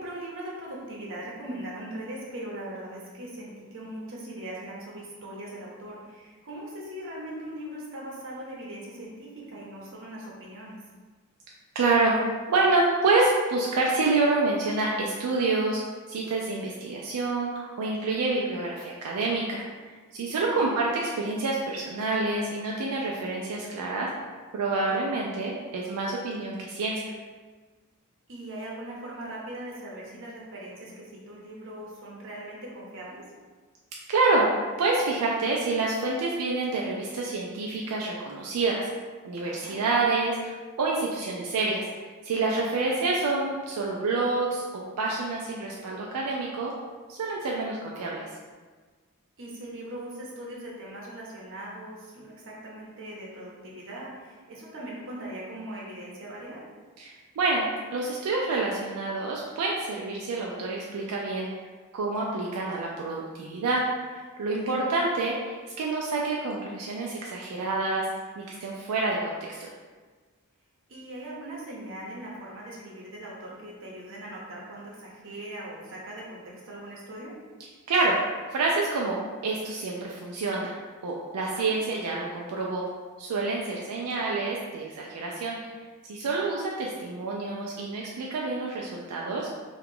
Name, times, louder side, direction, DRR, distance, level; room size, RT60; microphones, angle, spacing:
voice 1, 0.0-10.8 20.5-20.8 28.3-33.2 39.4-39.8 42.9-43.1 49.4-56.6 64.6-64.8 70.9-77.4 81.4-81.7 83.9-84.0, right 1 dB, 60° right, -4 dB, 0.8 m, -40 dB
voice 2, 11.7-12.1 12.5-15.8 16.1-19.6 20.1-24.1 24.5-27.1 34.1-34.5 34.8-38.9 39.2-41.8 42.2-44.6 45.0-46.7 47.1-48.3 57.0-57.6 57.9-61.5 61.9-63.8 64.1-68.0 68.4-69.7 77.9-78.2 78.5-79.2 79.4-80.8 81.0-82.9 83.2-85.6 86.1-89.5, right 3 dB, 85° right, -2 dB, 0.4 m, -27 dB
2.8 x 2.3 x 3.7 m, 1.4 s
head